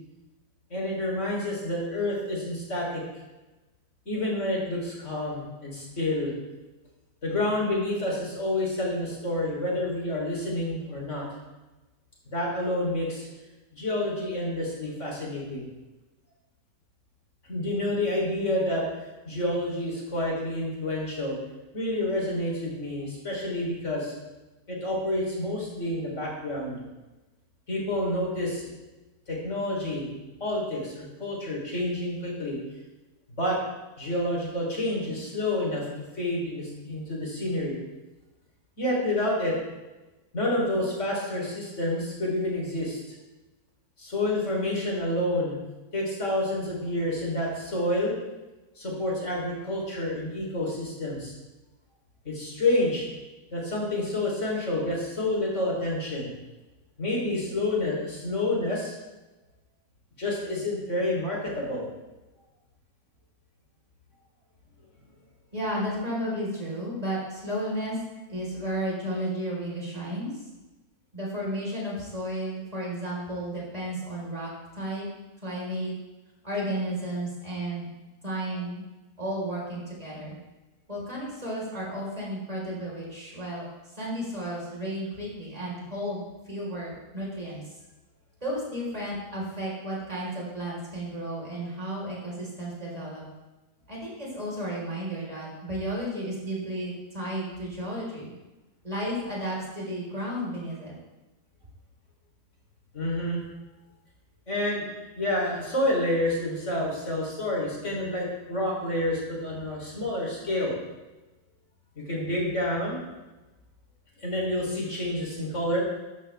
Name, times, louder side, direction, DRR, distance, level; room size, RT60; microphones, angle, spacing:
voice 1, 0.7-3.0 4.1-6.3 7.2-11.3 12.3-13.3 13.7-15.7 17.4-18.8 19.3-21.4 21.7-24.1 24.7-26.8 27.7-28.6 29.3-30.1 30.4-32.6 33.4-33.6 34.0-37.8 38.8-39.6 40.3-43.0 44.0-45.6 45.9-48.1 48.8-51.3 52.3-53.1 53.5-56.3 57.0-59.0 60.2-61.9 102.9-103.4 104.5-104.9 105.2-110.8 112.0-113.0 114.2-115.8, left 1 dB, 50° left, -3 dB, 3.9 m, -28 dB
voice 2, 65.5-68.0 68.3-70.4 71.1-75.1 75.4-75.9 76.4-77.8 78.2-78.8 79.2-80.4 80.9-83.6 83.9-87.6 88.4-93.2 93.9-98.3 98.8-100.9, equal, 25° right, -5 dB, 4.4 m, -33 dB
14.0 x 12.0 x 3.4 m, 1.1 s
omnidirectional pair, 1.7 m